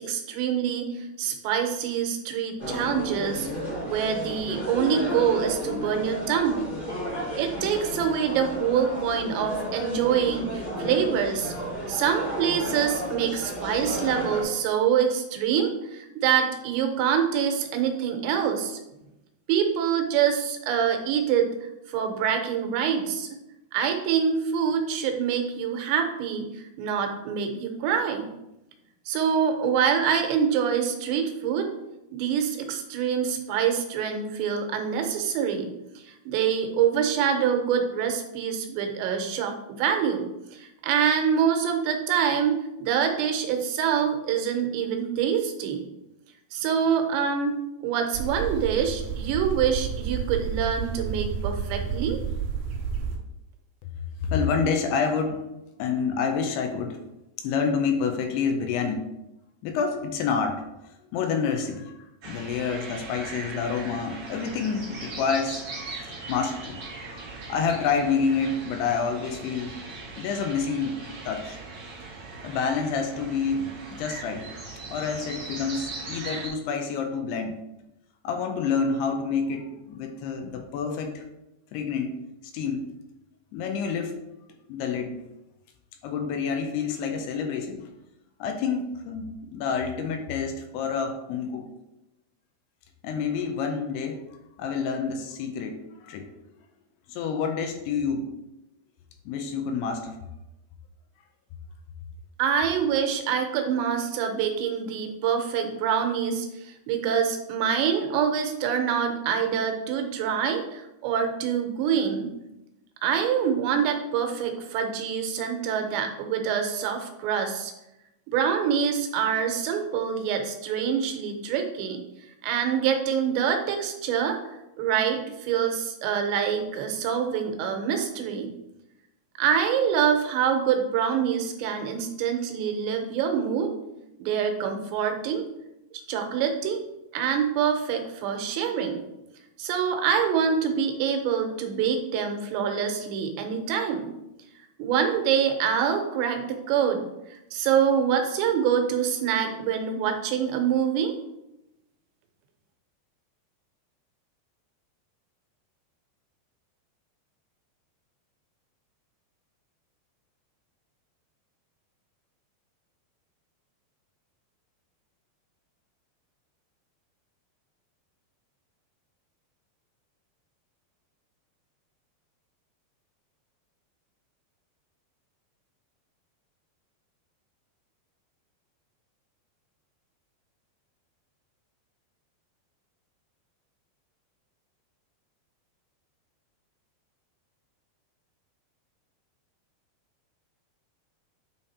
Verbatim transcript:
extremely spicy street challenges where the only goal is to burn your tongue. It takes away the whole point of enjoying flavors. Some places make spice levels so extreme that you can't taste anything else. People just uh, eat it for bragging rights. I think food should make you happy, not make you cry. So while I enjoy street food, these extreme spice trends feel unnecessary. They overshadow good recipes with a shock value. And most of the time, the dish itself isn't even tasty. So, um, what's one dish you wish you could learn to make perfectly? Well, one dish I would and I wish I could learn to make perfectly is biryani because it's an art more than a recipe. The layers, the spices, the aroma, everything requires mastery. I have tried making it, but I always feel there's a missing touch. The balance has to be just right, or else it becomes either too spicy or too bland. I want to learn how to make it with uh, the perfect fragrant steam. When you lift the lid, a good biryani feels like a celebration. I think uh, the ultimate test for a home cook. And maybe one day I will learn the secret trick. So, what dish do you wish you could master? I wish I could master baking the perfect brownies because mine always turn out either too dry or too gooey. I want that perfect fudgy center that with a soft crust. Brownies are simple yet strangely tricky, and getting the texture right feels uh, like uh, solving a mystery. I love how good brownies can instantly lift your mood. They're comforting, chocolatey, and perfect for sharing. So I want to be able to bake them flawlessly anytime. One day I'll crack the code. So, what's your go to snack when watching a movie?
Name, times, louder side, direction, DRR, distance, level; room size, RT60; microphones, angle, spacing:
voice 1, 0.0-3.5 3.9-6.7 7.3-11.5 11.9-18.8 19.5-21.5 21.9-23.3 23.7-28.3 29.1-31.7 32.1-45.8 46.5-47.6 47.8-52.2 102.4-112.3 113.0-117.7 118.3-122.0 122.4-124.4 124.8-128.5 129.4-133.7 134.2-135.4 136.1-136.8 137.1-139.0 139.6-144.1 144.8-147.0 147.3-151.2, right 8 dB, 90° right, 5 dB, 3.0 m, -25 dB
sound 1, 2.6-14.4, equal, 35° left, 1.1 m, -33 dB
sound 2, 48.1-53.2, right 6 dB, 75° right, 2.6 m, -31 dB
voice 2, 54.2-55.4 55.8-57.0 57.4-59.0 59.6-60.6 61.1-61.9 62.3-65.6 66.0-66.8 67.1-69.7 70.2-71.0 71.3-71.6 72.4-74.4 74.9-77.6 78.2-81.2 81.7-82.1 82.5-82.8 83.5-84.2 84.7-85.2 86.0-87.9 88.4-91.7 93.0-94.2 94.6-96.3 97.1-98.3 99.3-100.2, left 5 dB, 80° left, 4 dB, 2.6 m, -28 dB
sound 3, 62.2-76.5, right 3 dB, 45° right, 2.1 m, -39 dB
8.9 x 3.3 x 4.1 m, 0.92 s
omnidirectional pair, 5.0 m